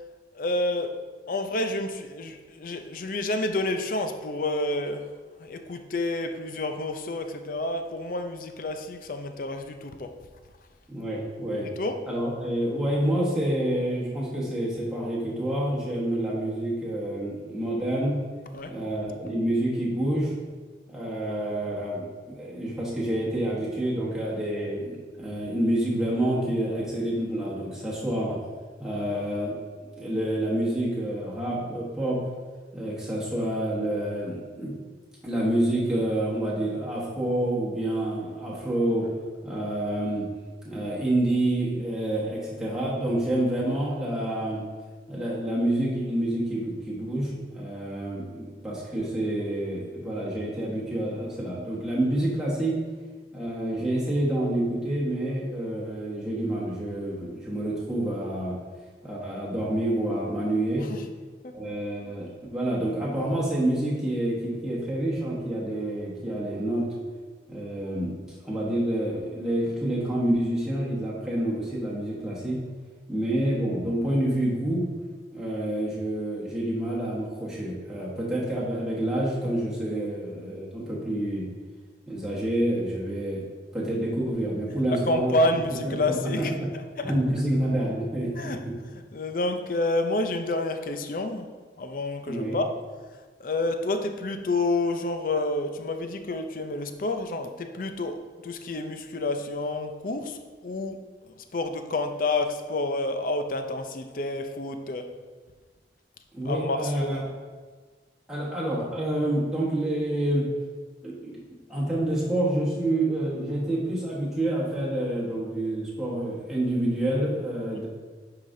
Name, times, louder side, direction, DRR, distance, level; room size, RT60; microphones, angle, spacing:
voice 1, 0.3-0.9 1.3-5.1 5.4-10.1 11.8-12.0 18.5-18.7 60.9-61.0 61.4-61.5 84.9-86.5 87.0-87.1 88.4-88.6 88.9-91.5 91.8-92.7 93.4-98.2 98.4-101.0 101.3-105.1 106.4-107.1 117.8-117.9, left 2 dB, 50° left, 6 dB, 0.5 m, -29 dB
voice 2, 10.9-11.7 12.1-18.2 18.7-20.3 20.9-28.4 28.8-32.2 32.7-34.7 35.2-39.1 39.4-40.3 40.6-44.6 45.1-52.8 53.3-58.6 59.0-60.9 61.5-66.9 67.5-68.1 68.4-72.6 73.1-74.8 75.3-81.4 82.1-83.4 83.7-85.6 85.8-86.7 87.0-88.7 92.3-92.6 106.3-107.2 108.3-110.5 111.0-111.4 111.7-117.9, right 1 dB, 5° right, -8 dB, 1.3 m, -28 dB
9.5 x 4.9 x 2.7 m, 1.4 s
head